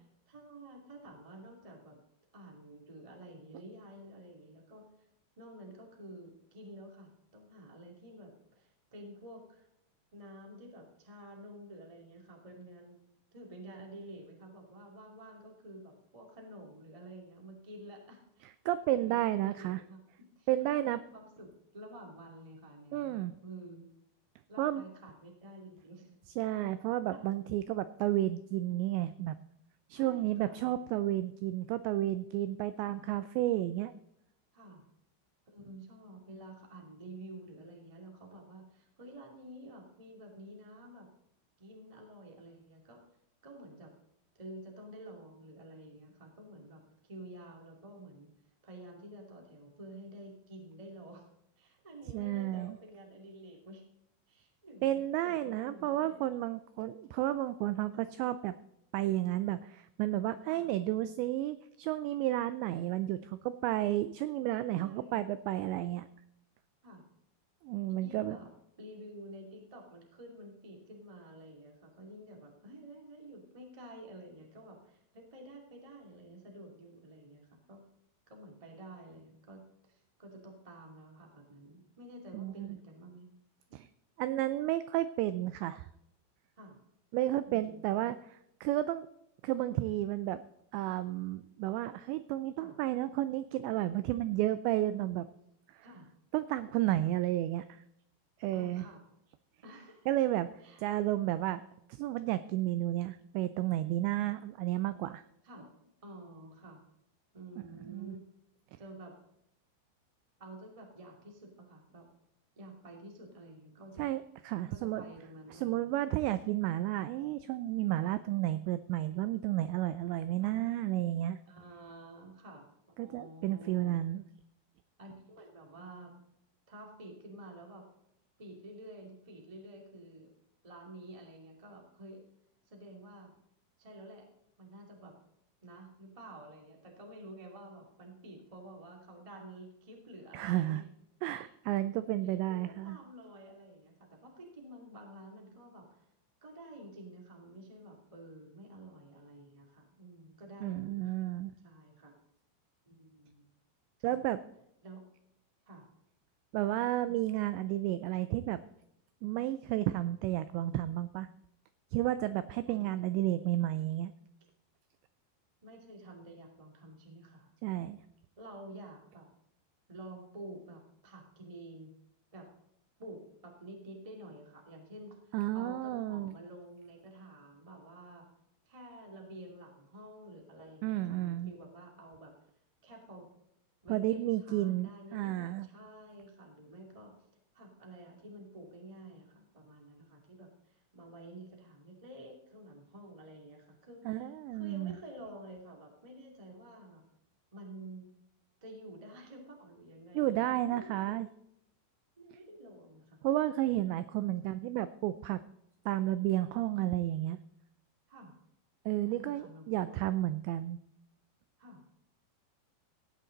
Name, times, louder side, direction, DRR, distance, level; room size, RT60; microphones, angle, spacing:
voice 1, 0.2-2.0 2.3-5.1 5.3-9.7 10.1-13.0 13.3-20.5 20.7-23.9 24.5-26.1 27.1-27.2 29.9-31.0 32.8-33.0 34.5-34.8 35.5-41.1 41.6-43.0 43.4-43.9 44.3-48.3 48.6-51.3 51.5-53.8 54.3-56.2 57.9-58.1 60.4-60.7 64.7-65.3 66.8-67.0 68.0-68.5 68.8-77.8 78.3-83.3 83.7-83.8 86.6-86.8 87.4-88.1 92.6-92.7 95.8-96.1 96.9-97.3 98.5-99.0 99.6-100.1 100.6-100.8 104.9-105.0 105.4-106.8 107.3-108.2 108.8-109.1 110.4-112.0 112.5-114.0 114.7-115.9 117.4-117.5 118.0-118.2 120.4-120.6 121.4-122.6 123.0-124.0 125.0-126.2 126.7-127.8 128.4-130.3 130.6-132.2 132.6-133.3 133.8-134.2 134.6-135.1 135.6-140.8 141.3-141.5 142.2-146.0 146.4-151.1 151.6-152.1 152.8-153.5 154.0-154.2 154.8-155.0 155.6-155.9 157.0-157.1 162.6-163.3 165.6-167.5 168.4-169.3 169.9-171.9 172.3-172.5 173.0-178.3 178.6-182.3 182.8-183.3 183.8-187.1 187.5-197.0 197.5-198.0 198.6-201.2 202.2-203.2 204.2-204.3 208.1-208.3 209.0-210.0 211.6-211.8, right 1 dB, 30° right, 1 dB, 0.6 m, -50 dB
voice 2, 18.7-19.8 20.5-21.0 22.9-23.3 24.6-24.8 26.4-29.4 29.9-33.9 52.1-52.8 54.8-58.6 58.9-66.1 67.6-68.4 82.3-82.8 83.7-83.9 84.2-85.9 87.1-88.2 88.6-89.1 89.4-90.4 90.7-95.3 95.7-95.9 96.3-97.8 98.4-98.9 100.1-100.5 100.8-101.6 101.9-105.2 107.8-108.2 114.0-115.0 115.5-121.4 123.0-124.2 140.3-140.8 141.2-143.0 150.6-151.5 154.0-154.4 156.5-158.6 159.2-161.3 161.9-164.1 167.6-168.0 175.3-176.3 180.8-181.5 183.9-185.7 194.1-195.0 200.1-201.3 203.2-205.4 205.9-207.4 208.9-210.8, right 14 dB, 85° right, 13 dB, 2.5 m, -32 dB
16.0 x 9.2 x 3.9 m, 0.78 s
omnidirectional pair, 5.6 m